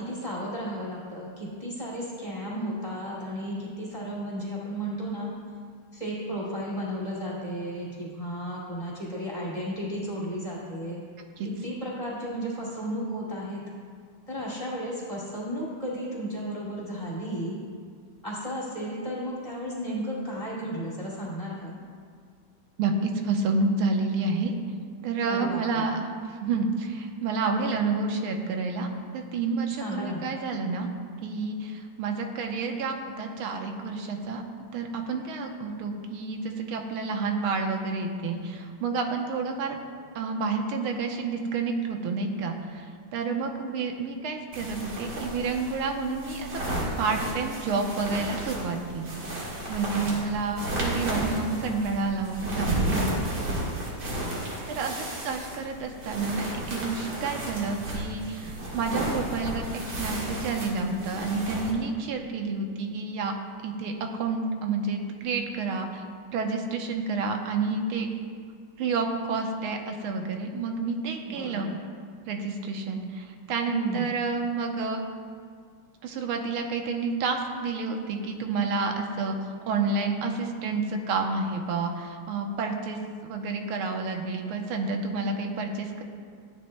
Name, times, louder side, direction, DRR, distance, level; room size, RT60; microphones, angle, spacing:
voice 1, 0.0-5.3 5.9-11.0 11.6-13.6 14.3-17.6 18.2-21.8 25.3-25.9 29.8-30.2 49.8-50.2 52.8-53.2 71.2-71.8 73.7-74.1, equal, 15° left, -6 dB, 2.3 m, -34 dB
voice 2, 22.8-24.5 25.0-26.1 26.4-30.9 31.2-34.4 34.7-39.8 40.1-42.9 43.1-46.6 47.0-53.0 54.7-59.7 60.0-63.3 63.6-66.0 66.3-68.1 68.8-71.7 72.3-75.0 76.0-86.0, right 4 dB, 80° right, 3 dB, 1.7 m, -29 dB
sound 1, 44.5-61.7, right 1 dB, 50° right, 2.1 m, -33 dB
14.5 x 9.5 x 2.2 m, 2.1 s
omnidirectional pair, 2.4 m